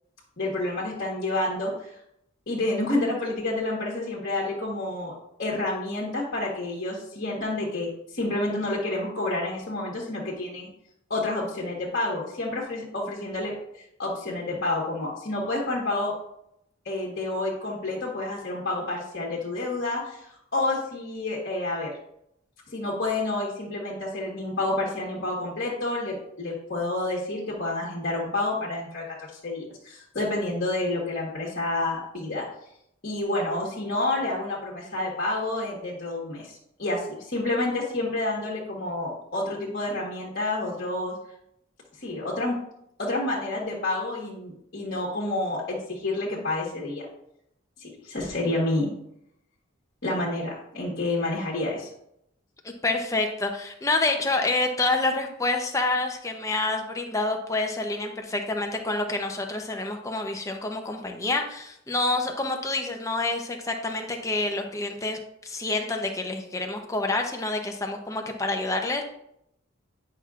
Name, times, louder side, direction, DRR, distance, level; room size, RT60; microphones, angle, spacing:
voice 1, 0.4-1.9 2.5-5.1 5.4-10.7 11.1-13.5 14.0-16.1 16.8-21.9 22.7-32.5 33.0-41.2 42.0-42.6 43.0-47.1 47.8-48.9 50.0-51.9, left 2 dB, 50° left, -4 dB, 1.4 m, -29 dB
voice 2, 52.8-69.0, left 2 dB, 15° left, 3 dB, 0.7 m, -28 dB
9.8 x 5.8 x 2.4 m, 0.76 s
head